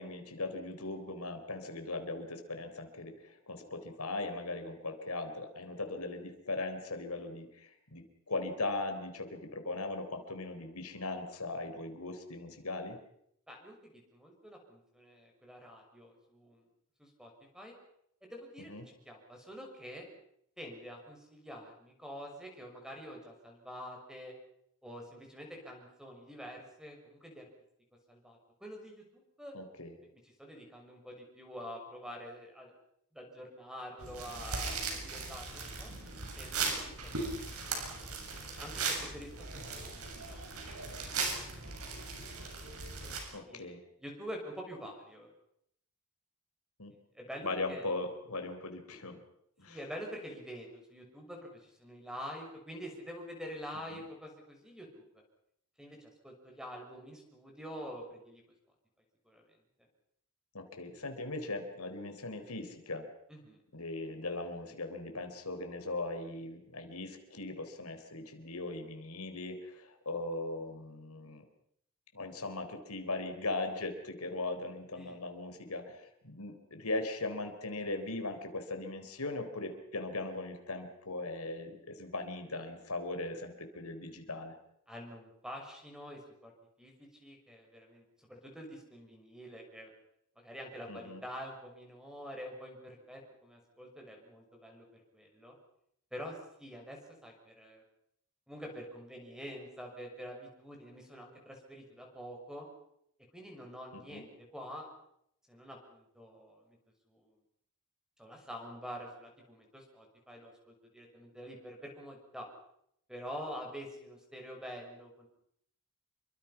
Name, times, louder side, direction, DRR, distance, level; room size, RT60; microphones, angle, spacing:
voice 1, 0.0-13.0 18.6-18.8 29.5-29.9 43.3-43.8 46.8-46.9 47.4-49.2 49.6-49.8 53.9-54.0 60.5-63.1 63.7-71.4 72.1-84.5 90.9-91.2 103.9-104.2, left 2 dB, 80° left, 6 dB, 3.9 m, -39 dB
voice 2, 13.5-16.6 17.0-17.7 18.2-20.1 20.6-24.3 24.8-27.4 28.1-29.5 30.4-32.7 33.1-35.9 36.4-37.8 38.1-40.7 41.5-41.6 43.3-45.3 47.1-47.9 49.7-55.0 55.8-58.4 59.2-59.5 63.3-63.6 75.0-75.2 84.9-86.5 86.8-89.9 90.4-94.8 95.1-95.5 96.1-97.8 98.5-102.7 103.3-104.9 105.5-106.8 107.1-107.3 108.2-112.5 113.1-115.3, equal, 5° right, 1 dB, 6.3 m, -47 dB
Pas sur feuilles mortes, 34.0-43.2, right 4 dB, 80° right, 7.1 m, -38 dB
28.0 x 24.0 x 5.9 m, 0.72 s
head